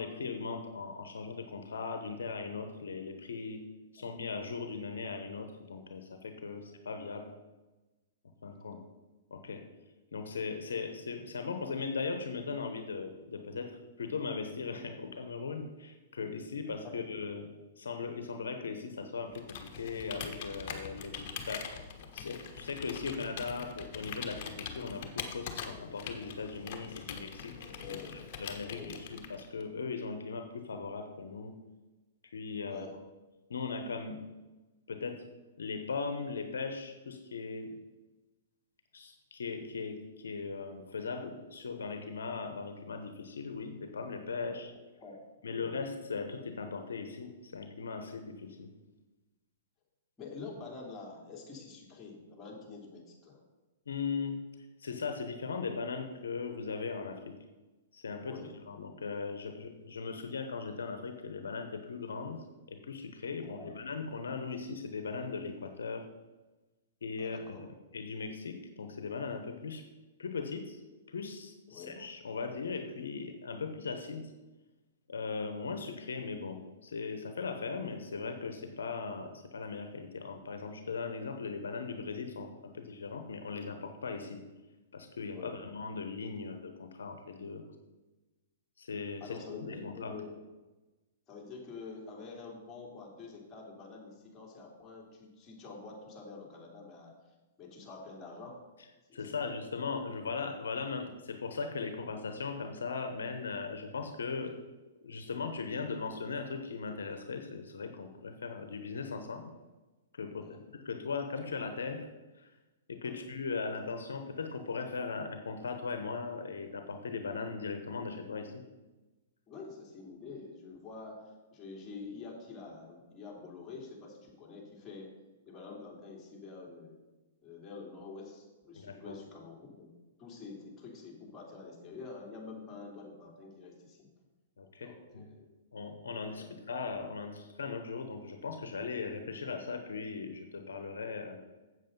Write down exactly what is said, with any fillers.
Les prix augmentent en, en changeant de contrat d'une terre à une autre. Les, les prix sont mis à jour d'une année à une autre, donc euh, ça fait que c'est pas viable en fin de compte. Ok. Donc c'est un bon conseil. Mais d'ailleurs, tu me donnes envie de, de peut-être plutôt m'investir au Cameroun que ici, parce que euh, semble, il semblerait que ici ça soit un peu compliqué avec euh, les résultats. Je sais que ici au Canada, au niveau de la compétition, on a beaucoup de choses qui sont apportées des États-Unis et ici, de l'Amérique du Sud, parce qu'eux, ils ont un climat plus favorable que nous. Puis, euh, nous, on a comme peut-être les pommes, les pêches, tout ce qui est, qui est, qui est, qui est euh, faisable sur, dans, les climats, dans les climats difficiles, oui, les pommes, les pêches. Mais le reste, tout est importé ici. C'est un climat assez difficile. Mais leur banane là, est-ce que c'est sucré, la banane qui vient du Mexique là? Mmh, c'est ça, c'est différent des bananes que vous avez en Afrique. C'est un peu différent. Donc, euh, je, je me souviens quand j'étais en Afrique que les bananes les plus grandes et plus sucrées, bon, les bananes qu'on a nous ici, c'est des bananes de l'Équateur et, euh, et du Mexique. Donc, c'est des bananes un peu plus, plus petites, plus ouais. sèches, on va dire, et puis un peu plus acides, euh, moins sucrées, mais bon. Ça fait l'affaire, mais c'est vrai que c'est pas, c'est pas la meilleure qualité. Par exemple, je te donne un exemple, les bananes du Brésil sont un peu différentes, mais on ne les importe pas ici, parce qu'il n'y a pas vraiment de ligne de contrat entre les deux. C'est des contrats. Ça veut dire qu'avec un bon quoi, deux hectares de bananes ici, quand c'est à point, tu, si tu envoies tout ça vers le Canada, ben, ben tu seras plein d'argent. C'est ça, justement. Voilà, voilà, c'est pour ça que les conversations comme ça mènent, je pense que justement, tu viens de mentionner un truc qui m'intéresserait, c'est vrai qu'on pourrait faire du business ensemble, que, que toi, comme tu as la terre, et que tu as l'intention, peut-être qu'on pourrait faire un, un contrat, toi et moi, et d'apporter des bananes directement de chez toi ici. Oui, ça c'est une idée, je le vois, il y a qui là, il y a Bolloré, je ne sais pas si tu connais, qui fait des bananes blanques ici vers le, vers le nord-ouest, le sud-ouest du Cameroun. Tous ces, ces trucs, c'est pour partir à l'extérieur, il n'y a même pas un doigt de plantain qui reste ici. Ok, on, on, en discutera, on en discutera un autre jour, donc je pense que je vais aller réfléchir à ça, puis je te parlerai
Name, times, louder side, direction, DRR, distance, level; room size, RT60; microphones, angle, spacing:
voice 1, 0.0-3.6 3.9-7.3 8.4-8.8 9.3-9.6 10.1-17.5 17.8-21.8 22.1-31.5 32.2-32.9 33.5-34.2 34.9-35.3 35.6-37.8 38.9-44.7 45.4-48.7 53.9-54.4 54.8-57.4 57.9-66.1 67.0-67.7 67.9-69.8 70.2-70.8 71.1-74.3 75.1-84.4 84.9-87.6 88.8-90.2 99.1-104.6 105.0-109.5 110.1-112.1 112.4-112.5 112.9-118.6 128.7-129.2 134.6-135.3 135.7-141.4, left 4 dB, 80° left, 6 dB, 1.0 m, -38 dB
Computer keyboard, 19.3-29.6, left 7 dB, 50° left, 1.3 m, -43 dB
voice 2, 27.8-28.1 28.7-29.0 32.7-32.9 45.0-45.1 45.5-45.7 50.2-53.4 58.2-58.5 63.4-63.7 67.2-67.7 71.7-71.9 85.3-85.6 89.2-90.4 91.3-97.1 97.6-98.6 99.1-99.3 110.3-110.6 113.0-113.2 119.5-125.1 125.4-127.0 127.4-129.9 130.2-134.1 134.8-135.5 136.4-136.5, left 4 dB, 20° left, -3 dB, 3.0 m, -47 dB
7.9 x 7.7 x 5.4 m, 1.1 s
hypercardioid pair, 120°, 0 cm